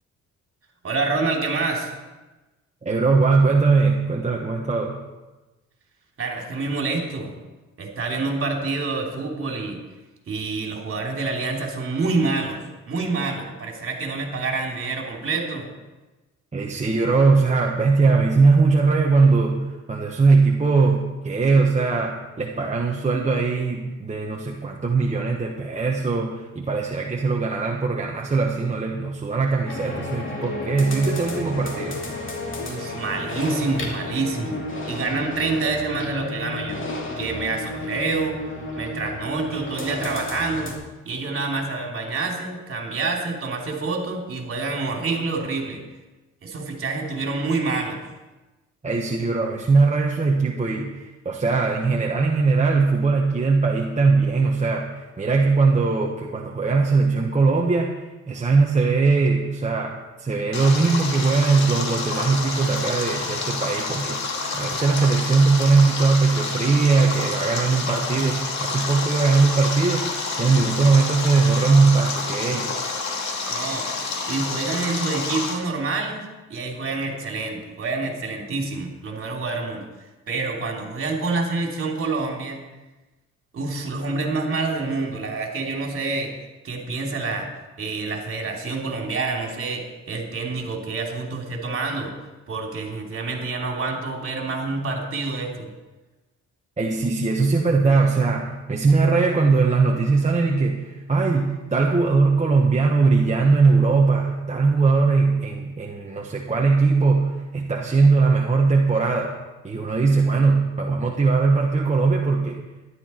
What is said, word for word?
Hola Ronald, ¿qué más? Hey, bro, Juan, cuéntame, cuéntame cómo has estado. La verdad es que muy molesto. Estaba viendo un partido de fútbol y, y los jugadores de la Alianza son muy malos, muy malos. Parecerá que no les pagaran dinero completo. Eh, sí, bro, o sea, bestia, a mí sí me da mucha rabia cuando, cuando esos equipos, que, o sea, les pagan un sueldo ahí de no sé cuántos millones de pesos y pareciera que se lo ganaran por ganárselo así, no les no sudan la camiseta, esos equipos, ¿qué? ¿Tuviste ese último partido? Malísimo, malísimo. Y ganan treinta veces más de lo que gano yo. Que me asoleo, me trasnocho todo el día trabajando. Y ellos nada más saben bañarse, cambiarse, tomarse fotos y juegan horrible, horrible. Esos fichajes estuvieron muy malos. Ey, sí, bro, a mí sí me da rabia esos equipos y, o sea, en general, en general, el fútbol aquí del país también, o sea, mira que cuando, que cuando juega la selección Colombia, esa vaina se ve, o sea, se ve lo mismo que juegan los, los demás equipos de acá de, de este país, porque a veces la selección se pone así toda pecho fría, que va ganando un partido, hace poco iba ganando un partido, y en el minuto noventa se dejó remontar, que No, y juegan en sus equipos normales y ahí juegan excelente, juegan excelentísimo, los mejores jugadores del mundo. Pero cuando juegan con la selección Colombia, uff, los hombres más malos del mundo. La verdad es que yo no sé qué piensa la, eh, la Federación Colombiana, no sé el técnico qué asuntos esté tomando, porque definitivamente ya no aguanto ver más un partido de esto. Ey, sí, sí, eso sí es verdad. O sea, a mí sí me da rabia cuando en las noticias salen y que, ay, tal jugador colombiano brillando en Europa, tal jugador en, en, en no sé cuál equipo está haciendo la mejor temporada. Y uno dice, bueno, vamos a motivar el partido de Colombia porque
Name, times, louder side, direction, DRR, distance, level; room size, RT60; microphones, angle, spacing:
voice 1, 0.8-1.9 6.2-7.4 7.8-9.8 10.3-12.6 12.9-15.7 32.6-36.9 37.2-38.4 38.8-40.7 41.0-45.8 46.4-48.0 73.5-73.9 74.2-79.9 80.3-82.6 83.5-86.3 86.6-87.5 87.8-92.1 92.5-95.7, right 3 dB, 45° right, 1 dB, 3.3 m, -27 dB
voice 2, 2.8-5.0 16.5-32.1 48.8-58.0 58.3-70.1 70.4-72.7 96.8-109.4 109.6-112.6, right 4 dB, 25° right, -1 dB, 1.3 m, -20 dB
sound 1, 29.7-40.7, left 2 dB, 40° left, 2.9 m, -32 dB
Stream, 60.5-75.5, left 4 dB, 65° left, 2.4 m, -29 dB
13.0 x 11.5 x 4.5 m, 1.1 s
cardioid pair, 90°, 30 cm